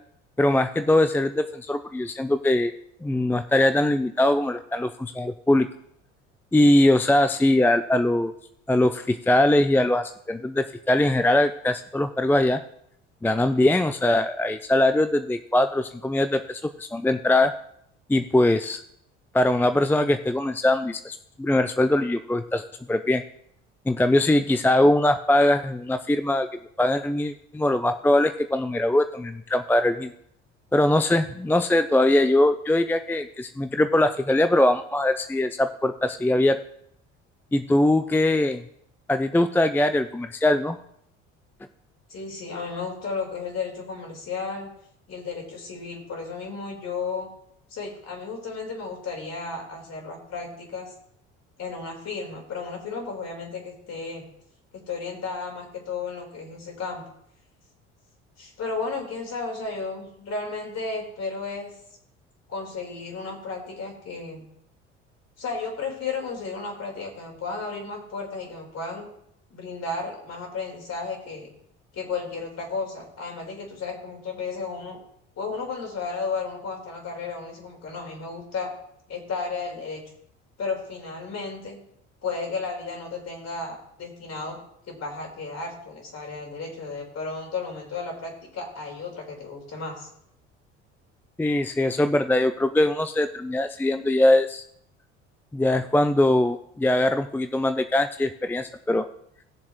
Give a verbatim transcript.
pero más que todo de ser defensor, porque yo siento que no estaría tan limitado como lo están los funcionarios públicos. Y, o sea, sí, a, a los, a los fiscales y a los asistentes de fiscal y en general a casi todos los cargos allá ganan bien, o sea, hay salarios desde cuatro o cinco millones de pesos que son de entrada y pues para una persona que esté comenzando y sea su primer sueldo, yo creo que está súper bien. En cambio, si quizás hago unas pagas en una firma que me pagan el mínimo, lo más probable es que cuando me gradúe también me quieran pagar el mínimo. Pero no sé, no sé todavía. Yo, yo diría que, que sí me quiero ir por la fiscalía, pero vamos a ver si esa puerta sigue abierta. ¿Y tú qué? ¿A ti te gusta qué área? El comercial, ¿no? Sí, sí, a mí me gusta lo que es el derecho comercial y el derecho civil. Por eso mismo yo, o sea, a mí justamente me gustaría hacer las prácticas en una firma, pero en una firma pues obviamente que esté, que esté orientada más que todo en lo que es ese campo. Pero bueno, quién sabe, o sea, yo realmente espero es conseguir unas prácticas que, o sea, yo prefiero conseguir unas prácticas que me puedan abrir más puertas y que me puedan brindar más aprendizaje que, que cualquier otra cosa. Además de que tú sabes que muchas veces uno, pues uno cuando se va a graduar, uno cuando está en la carrera, uno dice como que no, a mí me gusta esta área del derecho, pero finalmente puede que la vida no te tenga destinado que vas a quedar con esa área del derecho. De pronto, al momento de la práctica, hay otra que te guste más. Sí, sí, eso es verdad. Yo creo que uno se termina decidiendo ya es, ya es cuando ya agarra un poquito más de cancha y experiencia, pero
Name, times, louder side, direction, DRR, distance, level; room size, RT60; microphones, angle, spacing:
voice 1, 0.4-2.7 3.0-5.7 6.5-8.3 8.7-12.6 13.2-17.5 18.1-18.8 19.3-22.6 22.9-23.2 23.9-30.1 30.7-36.6 37.5-38.6 39.1-40.8 91.4-94.6 95.5-99.1, left 1 dB, 5° left, 9 dB, 0.5 m, -22 dB
voice 2, 42.1-44.7 45.1-47.3 47.7-50.9 51.6-54.3 54.7-57.0 58.4-61.7 62.5-64.4 65.4-69.1 69.5-71.5 71.9-75.0 75.4-78.7 79.1-80.0 80.6-81.8 82.2-84.6 84.8-90.1, left 4 dB, 45° left, 0 dB, 4.3 m, -33 dB
18.0 x 7.2 x 3.2 m, 0.72 s
hypercardioid pair, 60°, 35 cm